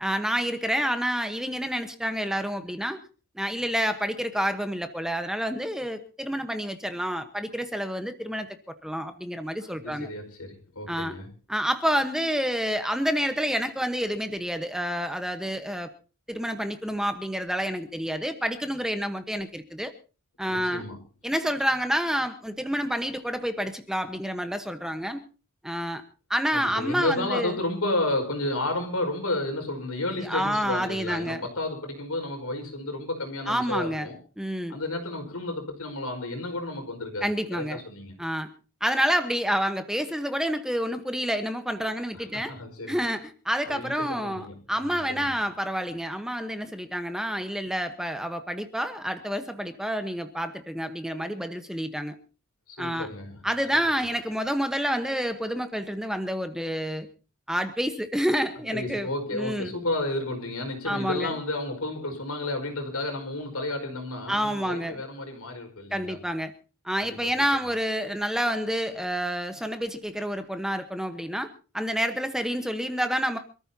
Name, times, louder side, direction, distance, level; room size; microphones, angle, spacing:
voice 1, 0.0-3.0 3.3-8.5 8.8-10.1 10.9-11.1 11.5-15.9 16.3-19.9 20.4-20.8 21.2-25.2 25.6-26.0 26.3-27.5 30.2-31.5 33.5-34.1 34.4-34.8 37.2-37.8 38.2-38.5 38.8-42.5 42.9-52.1 52.8-53.1 53.4-57.1 57.5-59.7 60.9-61.3 64.3-65.0 65.9-66.5 66.8-73.4, equal, ahead, 1.1 m, -28 dB
voice 2, 9.6-11.3 20.5-21.0 26.5-34.2 34.7-38.1 42.1-43.0 43.7-45.3 52.7-53.4 58.6-66.2 67.0-67.3, left 2 dB, 85° left, 5.1 m, -32 dB
26.5 x 14.0 x 2.8 m
head